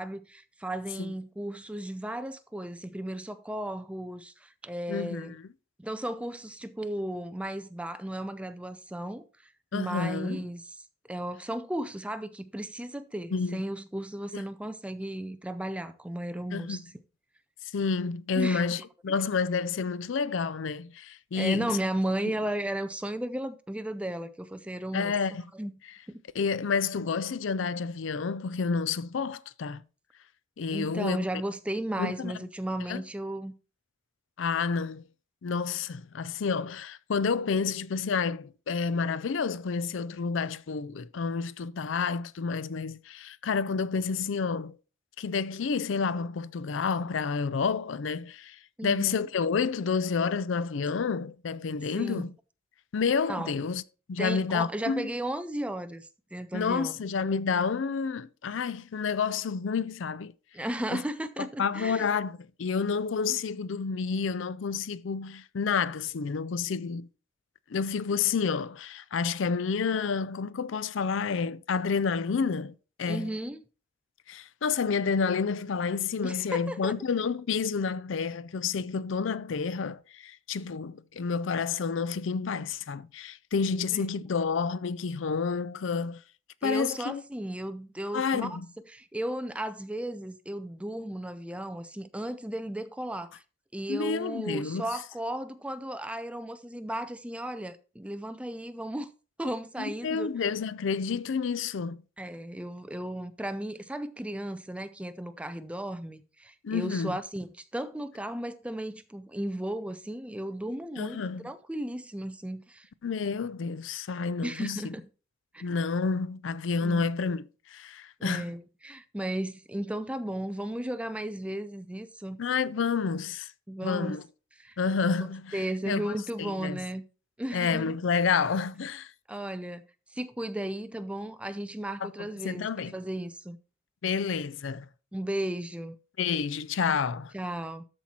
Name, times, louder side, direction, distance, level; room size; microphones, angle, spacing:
voice 1, 0.0-5.4 5.8-9.3 9.7-10.8 11.1-16.8 18.3-18.6 21.3-25.1 25.5-25.8 26.1-26.2 30.7-33.5 48.8-49.2 51.9-52.3 53.3-53.5 54.2-57.0 60.5-62.1 63.3-63.4 73.1-73.6 76.2-76.9 83.9-84.3 86.6-88.5 88.9-93.4 93.7-99.1 99.4-100.3 102.2-112.9 114.4-115.1 115.5-115.7 116.8-117.1 118.2-122.4 123.7-124.2 124.6-124.7 125.5-127.0 127.4-128.0 129.3-129.8 130.1-133.6 135.1-136.0 137.3-137.8, right 1 dB, 5° right, 0.5 m, -35 dB
voice 2, 4.9-5.4 9.7-10.5 13.3-13.6 14.3-14.4 16.5-16.8 17.7-21.8 24.9-25.4 26.3-29.8 30.6-31.3 32.0-32.3 32.9-33.0 34.4-35.0 35.4-44.8 45.2-52.3 52.9-53.8 54.1-55.1 56.5-60.3 60.9-61.0 61.4-67.1 67.7-73.3 74.3-86.2 86.6-87.2 88.1-88.7 93.9-94.8 99.8-102.0 106.6-107.2 111.0-111.5 113.0-114.9 115.6-118.5 122.4-123.5 123.8-124.2 124.8-126.8 127.5-129.1 132.0-132.1 132.4-132.9 134.0-134.9 136.2-137.3, left 5 dB, 65° left, 0.4 m, -29 dB
13.0 x 4.4 x 4.2 m
head